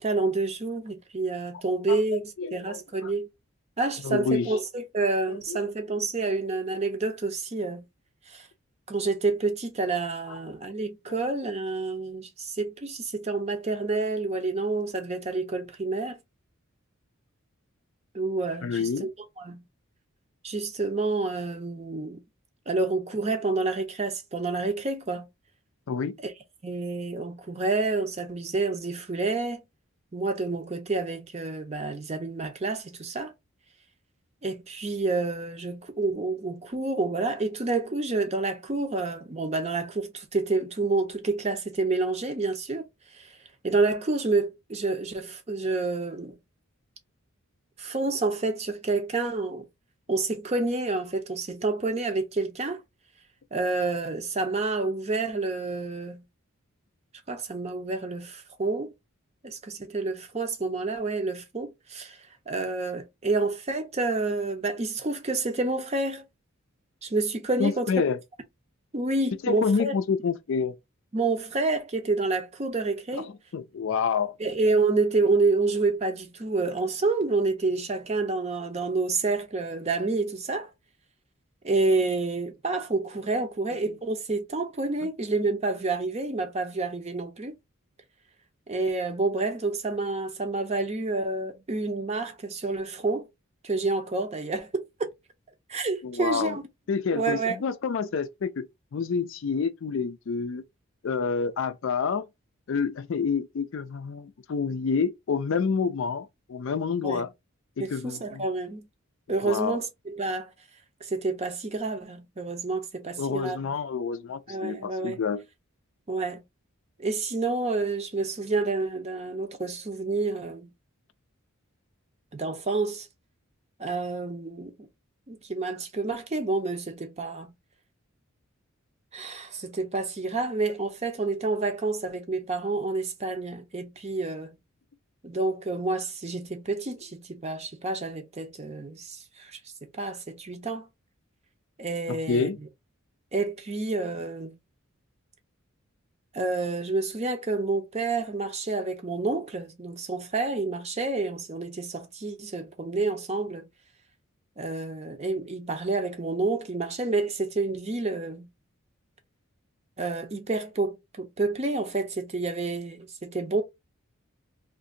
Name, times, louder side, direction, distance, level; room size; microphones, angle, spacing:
voice 1, 0.0-3.3 3.8-7.8 8.3-8.5 8.9-16.2 18.1-19.1 19.4-19.6 20.4-22.2 22.7-25.3 26.2-26.3 26.6-29.6 30.1-33.3 34.4-42.9 43.1-43.3 43.6-46.4 47.8-49.7 50.1-52.8 53.5-56.2 57.3-58.9 59.4-62.2 62.5-66.2 67.0-67.9 68.9-69.9 71.1-73.3 74.4-80.7 81.6-87.6 88.7-93.3 93.6-95.1 95.7-96.6 97.1-97.6 107.0-107.2 107.8-108.9 109.3-110.5 111.0-113.6 114.5-115.2 116.1-116.4 117.0-120.7 122.3-123.1 123.8-124.9 125.3-127.5 129.1-134.5 135.2-140.9 141.8-142.5 143.3-144.6 146.3-153.7 154.6-158.5 160.0-163.6, right 3 dB, 30° right, 0.5 m, -29 dB
voice 2, 2.4-3.1 4.0-4.5 5.3-5.6 10.3-10.4 18.6-19.1 25.9-26.2 67.6-68.2 69.4-70.7 73.2-74.4 96.0-96.6 96.9-98.7 98.9-100.6 101.0-102.3 102.7-107.3 107.8-108.4 109.4-109.8 113.2-115.4 142.1-142.6, left 5 dB, 60° left, 0.4 m, -28 dB
2.7 x 2.5 x 3.7 m
head